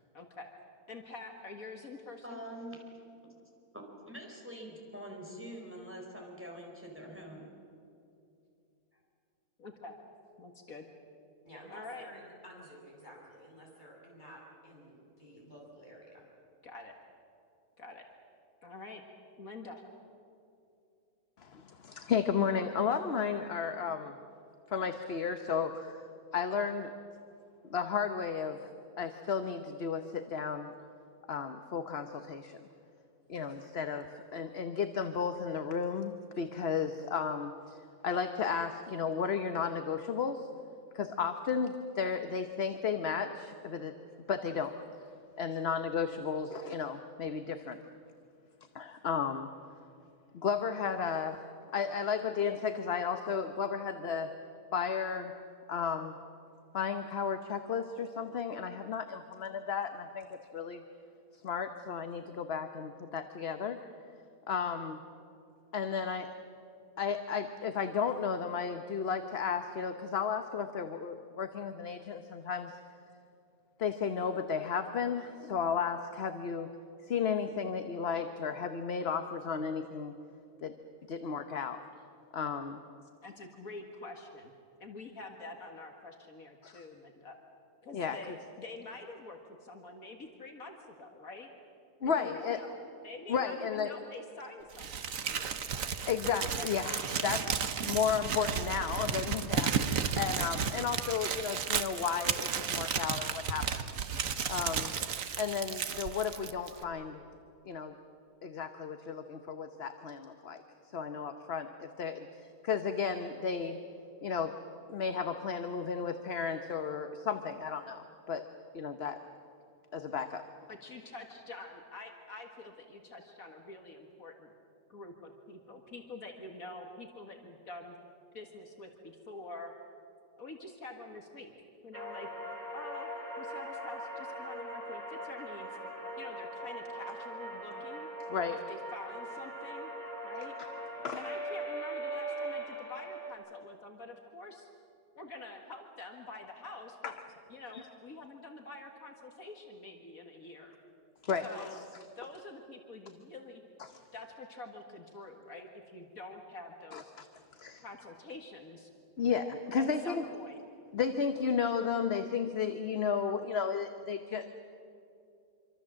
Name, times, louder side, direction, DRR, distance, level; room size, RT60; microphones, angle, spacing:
voice 1, 0.1-0.5 0.9-2.4 9.6-10.0 10.4-10.9 11.7-12.1 16.6-16.9 17.8-18.1 18.6-19.0 19.4-19.8 83.2-84.5 84.8-87.4 87.8-91.5 92.0-95.5 96.5-96.8 97.4-97.7 120.7-124.5 124.9-128.0 128.3-129.7 130.4-131.5 131.8-132.3 132.7-133.1 133.4-135.7 136.2-138.1 138.7-139.9 140.2-140.5 141.2-144.7 145.2-147.1 147.5-150.7 151.4-151.8 152.2-153.6 154.1-157.1 157.8-158.9 159.8-160.6, left 2 dB, 70° left, 3 dB, 2.2 m, -47 dB
voice 2, 2.2-2.8 3.2-3.3 3.7-7.5, equal, 10° right, 0 dB, 4.8 m, -45 dB
voice 3, 11.4-16.2, equal, 30° left, -3 dB, 7.9 m, -52 dB
voice 4, 21.4-24.1 24.7-26.1 26.3-26.9 27.7-28.7 29.0-30.7 31.3-32.6 33.3-37.8 38.0-40.5 40.9-43.9 44.3-44.7 45.4-47.8 48.7-49.5 50.3-54.3 54.7-56.2 56.7-60.8 61.4-63.8 64.5-65.0 65.7-66.3 67.0-72.8 73.8-76.7 77.1-80.1 80.6-80.7 81.1-81.8 82.3-82.8 86.6-86.8 87.9-88.4 92.0-92.6 93.3-93.9 96.1-97.5 97.8-103.9 104.5-104.9 105.4-107.2 107.6-107.9 108.4-110.6 110.9-112.3 112.6-113.8 114.2-114.5 114.9-118.5 118.7-119.2 119.9-120.5 138.3-138.6 141.0-141.2 147.0-147.1 147.7-147.8 151.2-151.8 153.8-154.0 156.9-157.3 157.5-157.8 159.2-160.3 160.9-164.5, left 6 dB, 45° left, 8 dB, 1.1 m, -33 dB
Crumpling crinkling, 94.8-106.8, right 7 dB, 65° right, 1.4 m, -33 dB
sound 1, 131.9-143.3, right 1 dB, 25° right, 3.6 m, -40 dB
26.0 x 25.0 x 7.5 m, 2.6 s
omnidirectional pair, 1.6 m